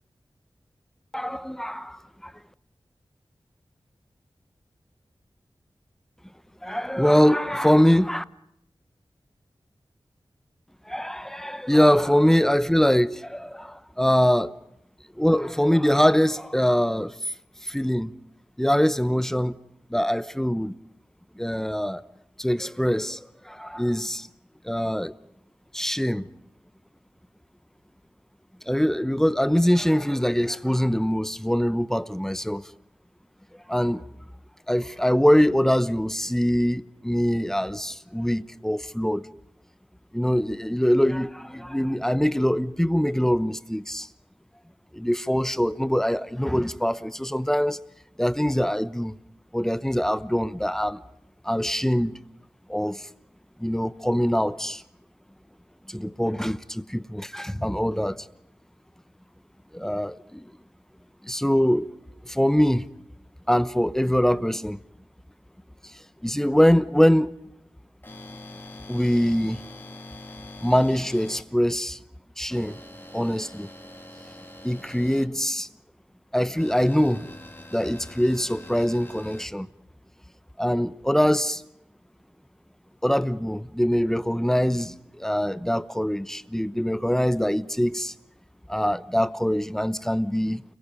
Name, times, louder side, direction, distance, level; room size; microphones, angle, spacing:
voice 1, 1.1-2.3 6.6-8.2 10.9-14.5 15.2-17.1 17.6-18.1 18.6-19.6 19.9-20.7 21.4-22.0 22.4-24.3 24.6-25.1 25.7-26.2 28.7-32.6 33.7-34.0 34.7-39.2 40.1-44.1 44.9-47.8 48.2-49.1 49.5-51.0 51.4-52.1 52.7-53.1 53.6-54.8 55.9-58.3 59.7-60.5 61.2-61.9 62.2-62.9 63.5-64.8 66.2-67.3 68.9-69.6 70.6-72.0 72.4-72.8 73.1-73.7 74.6-75.7 76.3-77.3 77.7-79.7 80.6-81.6 83.0-88.1 88.7-90.6, equal, 5° left, 0.9 m, -23 dB
sound 1, 68.0-71.4 72.5-75.2 76.6-79.4, left 2 dB, 25° left, 2.3 m, -44 dB
29.5 x 22.5 x 5.3 m
cardioid pair, 40°, 9 cm